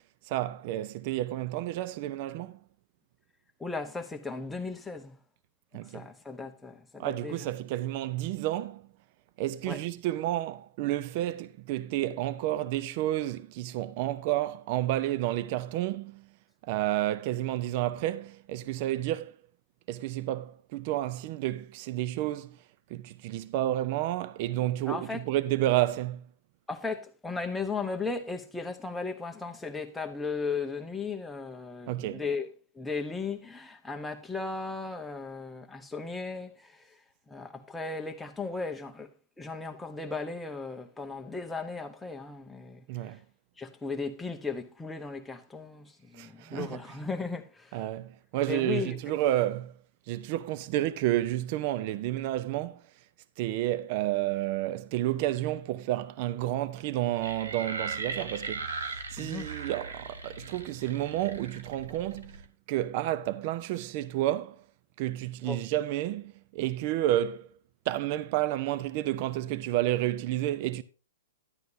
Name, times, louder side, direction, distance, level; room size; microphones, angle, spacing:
voice 1, 0.3-2.6 5.7-6.1 7.0-8.8 9.4-16.3 16.6-19.3 19.9-22.6 22.9-26.3 31.9-32.2 42.9-43.2 46.1-46.8 47.7-49.7 50.1-52.8 53.4-64.6 65.0-67.5 67.9-70.8, right 14 dB, 45° right, 0.4 m, -30 dB
voice 2, 3.6-5.1 5.9-7.5 9.7-9.8 24.9-25.2 26.7-32.5 32.7-37.0 37.3-39.1 39.4-42.8 43.6-47.8 48.5-49.0 59.2-59.5 65.4-65.6, left 4 dB, 5° left, 0.8 m, -36 dB
sound 1, 57.2-62.5, right 4 dB, 90° right, 1.1 m, -38 dB
10.5 x 9.2 x 2.7 m
hypercardioid pair, 140°, 0 cm